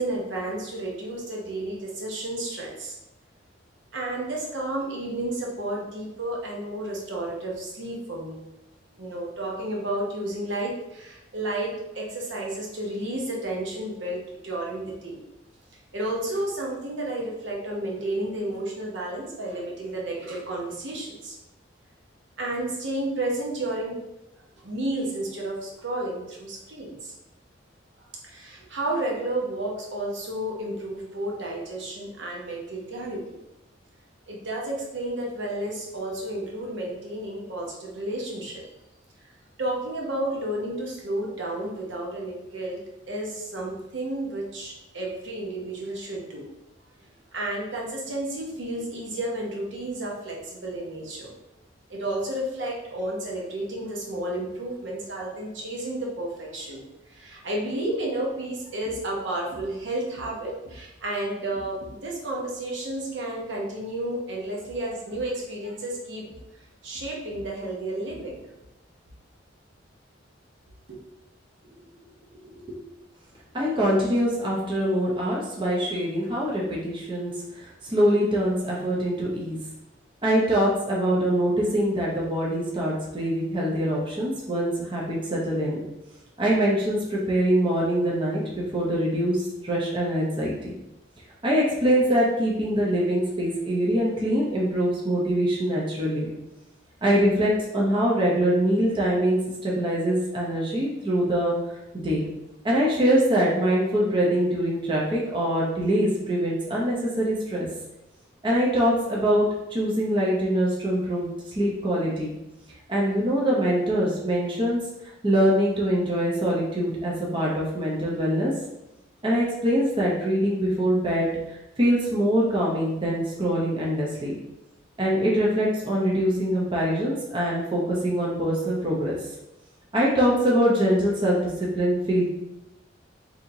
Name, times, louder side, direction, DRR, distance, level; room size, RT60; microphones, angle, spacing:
voice 1, 0.0-3.0 3.9-8.4 8.9-15.2 15.9-21.3 22.4-24.0 24.6-27.1 28.0-33.4 34.3-38.6 39.6-42.8 43.1-46.5 47.3-51.3 51.9-56.8 57.1-66.2 66.8-68.4, right 1 dB, 70° right, -2 dB, 0.8 m, -31 dB
voice 2, 73.5-79.6 80.2-85.8 86.4-90.7 91.4-96.3 97.0-101.5 102.0-102.3 102.6-107.7 108.4-109.4 109.7-112.4 112.9-114.8 115.2-118.5 119.2-124.3 125.0-129.2 129.9-132.2, equal, 25° right, -4 dB, 0.6 m, -24 dB
4.3 x 2.8 x 2.6 m, 0.92 s
head